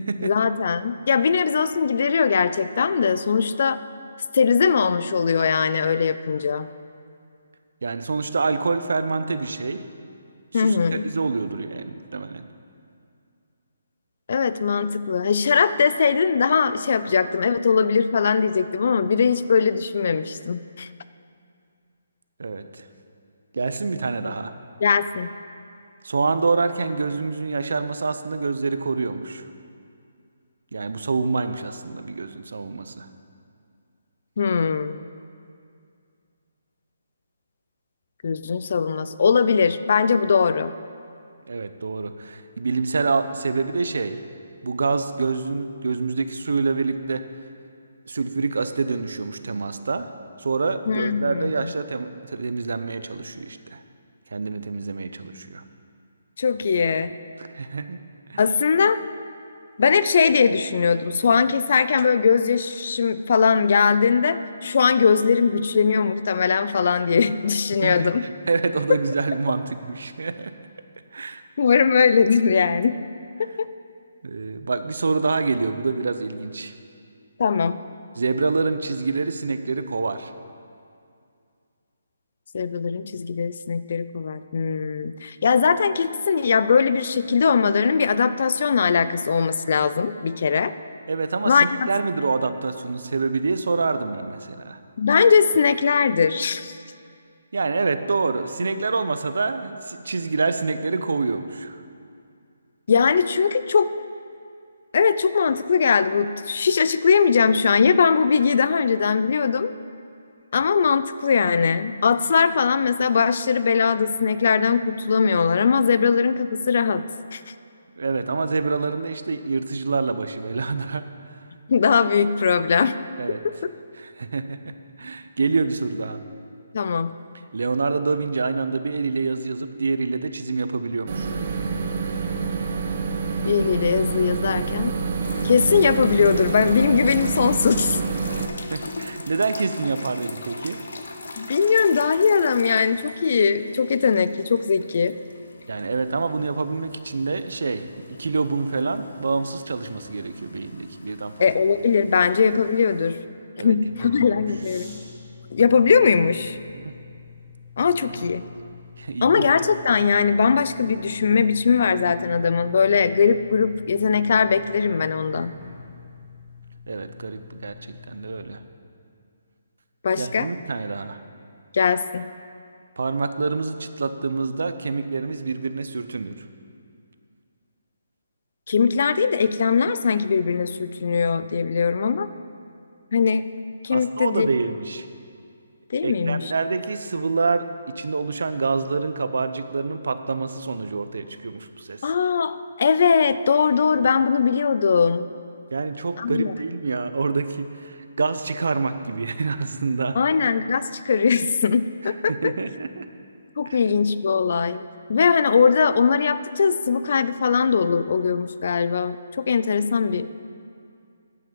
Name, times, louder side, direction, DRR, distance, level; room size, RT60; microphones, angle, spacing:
voice 1, 0.2-3.8 4.3-6.7 10.5-11.1 14.3-20.9 24.8-25.3 34.4-35.0 38.2-40.7 50.9-51.7 56.4-57.1 58.4-59.0 59.8-68.3 71.6-73.0 73.4-73.7 77.4-77.8 82.5-90.7 91.5-91.9 95.0-96.7 102.9-103.9 104.9-109.7 110.5-117.0 117.3-117.4 121.7-123.0 123.4-123.5 126.7-127.1 133.4-134.9 135.4-138.0 141.4-145.2 151.4-153.2 153.6-155.0 155.5-156.6 157.8-158.5 159.2-165.5 170.0-170.5 171.7-172.3 178.7-182.3 183.1-183.5 183.8-184.5 185.9-186.5 192.0-195.3 196.2-196.5 200.2-202.5 203.6-210.5, left 6 dB, 45° left, 14 dB, 0.3 m, -20 dB
voice 2, 7.8-9.8 10.5-10.8 11.0-12.4 22.4-22.8 23.5-24.5 26.0-29.4 30.7-33.1 41.5-44.2 44.6-47.2 48.1-50.1 50.4-53.8 54.3-55.6 57.4-58.0 58.3-58.4 67.8-68.1 68.5-70.5 71.1-71.4 74.2-76.7 78.2-80.3 91.1-94.8 97.5-101.8 118.0-121.0 123.2-123.4 124.0-124.7 125.0-126.2 127.5-131.3 138.7-140.8 145.7-147.9 148.2-151.5 153.6-153.8 154.0-154.3 156.7-156.9 159.0-159.5 166.9-167.8 168.1-168.6 170.2-171.2 173.0-176.3 183.9-185.1 186.0-192.0 195.7-200.2 202.3-203.1 203.7-203.8, right 4 dB, 70° right, 10 dB, 0.6 m, -26 dB
sound 1, 131.1-138.5, right 5 dB, 35° right, 0.8 m, -27 dB
sound 2, 135.2-153.1, left 3 dB, 70° left, 0.9 m, -40 dB
sound 3, 153.8-168.5, left 5 dB, 5° left, 1.9 m, -45 dB
11.0 x 5.8 x 6.9 m, 2.3 s
hypercardioid pair, 175°, 0 cm